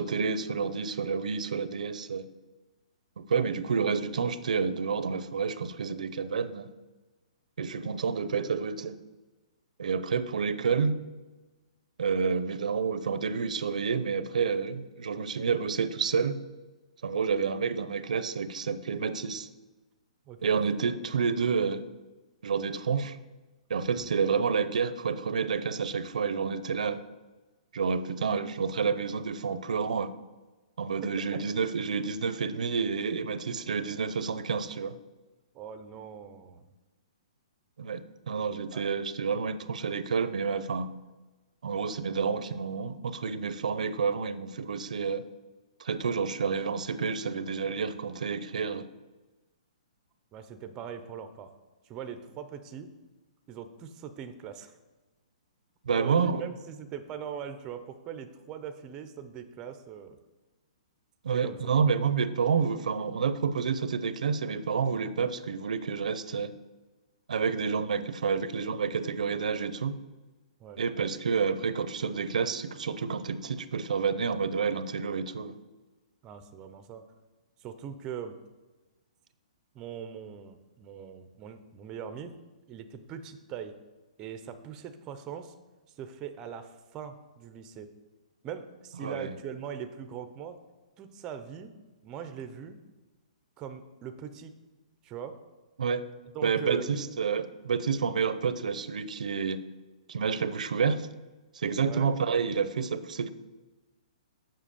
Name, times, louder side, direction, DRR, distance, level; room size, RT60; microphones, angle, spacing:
voice 1, 0.0-2.3 3.2-6.7 7.6-9.0 9.8-10.9 12.0-16.4 17.0-19.5 20.4-21.8 22.4-23.2 23.7-27.0 27.7-30.1 30.8-35.0 37.8-38.0 38.3-40.9 41.6-45.2 45.8-48.9 55.8-56.4 61.2-66.5 67.3-69.9 70.8-75.6 89.0-89.3 95.8-96.0 96.4-99.6 100.1-101.1 101.5-103.3, right 5 dB, 90° right, 13 dB, 0.7 m, -29 dB
voice 2, 20.3-20.6 24.0-24.1 31.0-31.4 35.5-36.6 38.7-38.8 50.3-51.5 51.9-52.9 53.5-54.8 55.9-60.2 61.3-61.6 70.6-70.8 76.2-77.1 77.6-78.4 79.7-82.3 82.7-83.8 84.2-85.5 85.9-87.9 88.4-90.6 91.0-91.7 92.0-92.8 93.6-94.5 95.0-95.3 96.3-97.0 101.9-102.1, right 8 dB, 15° right, 9 dB, 0.5 m, -41 dB
7.5 x 5.7 x 6.9 m, 1.2 s
hypercardioid pair, 170°, 4 cm